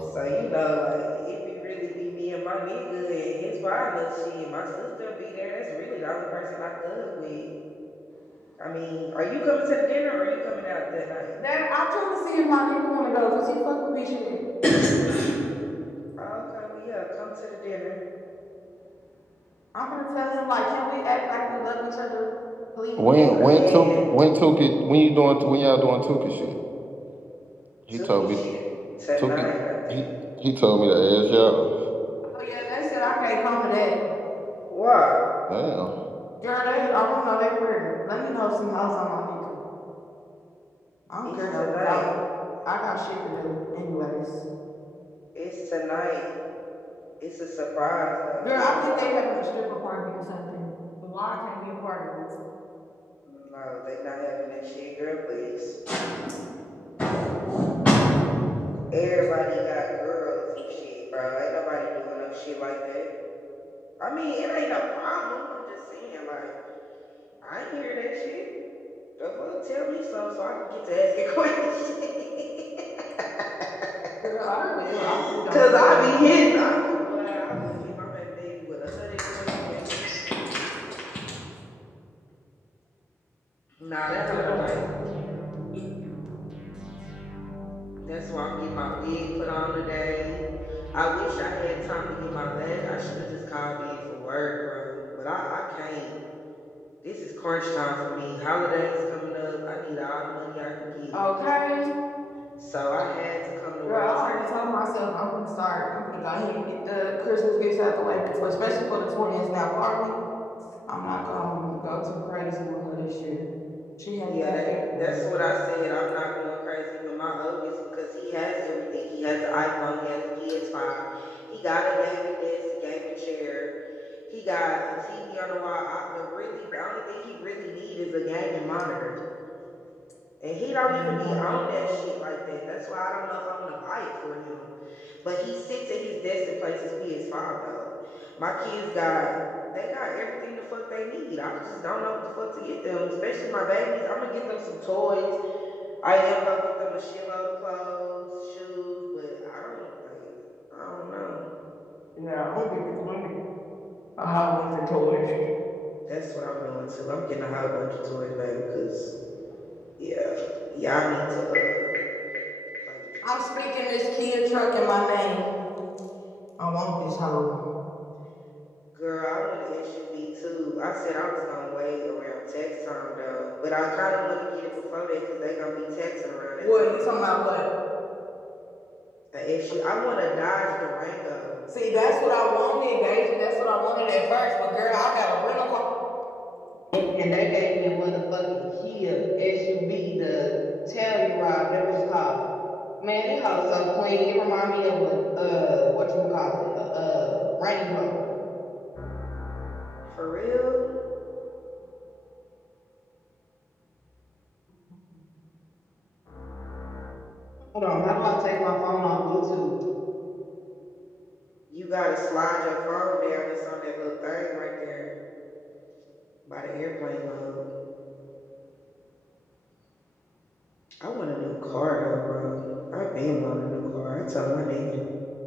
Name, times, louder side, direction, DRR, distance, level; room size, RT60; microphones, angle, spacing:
voice 1, 0.1-7.5 8.6-11.3 16.2-18.0 23.1-24.0 27.9-28.6 29.0-30.0 32.6-32.7 34.7-35.2 41.2-42.1 45.4-46.3 47.2-49.2 53.3-55.8 58.9-63.1 64.0-66.5 67.4-68.5 69.2-71.9 72.4-72.5 74.4-79.8 83.8-84.9 88.1-90.4 90.7-96.1 97.0-101.2 102.6-104.0 104.3-104.5 114.2-114.7 115.0-117.7 118.0-123.7 124.3-129.2 130.4-139.4 139.7-145.7 146.0-150.3 150.7-151.4 156.1-159.1 160.0-160.5 160.7-163.4 169.0-177.1 179.3-181.6 200.2-200.8 211.7-215.1 216.5-217.6 221.0-225.0, left 1 dB, 40° left, -2 dB, 0.8 m, -28 dB
voice 2, 11.4-14.4 19.7-22.3 22.8-23.5 32.3-34.0 36.4-39.6 41.1-42.0 42.6-44.4 48.4-50.7 51.0-52.3 74.2-76.0 84.3-84.7 101.1-101.9 103.9-110.2 110.9-113.5 114.0-115.2 131.0-131.5 152.2-153.3 154.2-155.4 163.2-165.7 166.6-167.6 176.6-177.7 181.7-185.8 186.9-190.5 190.9-192.5 193.0-198.3 207.7-209.7, left 1 dB, 70° left, -1 dB, 1.2 m, -25 dB
voice 3, 14.6-15.3 55.9-56.0 57.0-58.4 77.5-77.6 79.1-80.2 80.5-80.7 81.1-81.2, equal, 25° left, -8 dB, 1.4 m, -24 dB
voice 4, 23.0-26.5 27.9-28.4 29.4-29.5 29.9-30.0 30.4-31.7 35.5-36.0, right 2 dB, 30° right, 7 dB, 0.5 m, -20 dB
sound 1, 84.0-93.2, equal, 10° right, 1.3 m, -38 dB
sound 2, 198.9-202.0 206.2-207.1, left 2 dB, 85° left, 0.9 m, -39 dB
8.0 x 5.2 x 4.6 m, 2.9 s
wide cardioid pair, 70°, 5 cm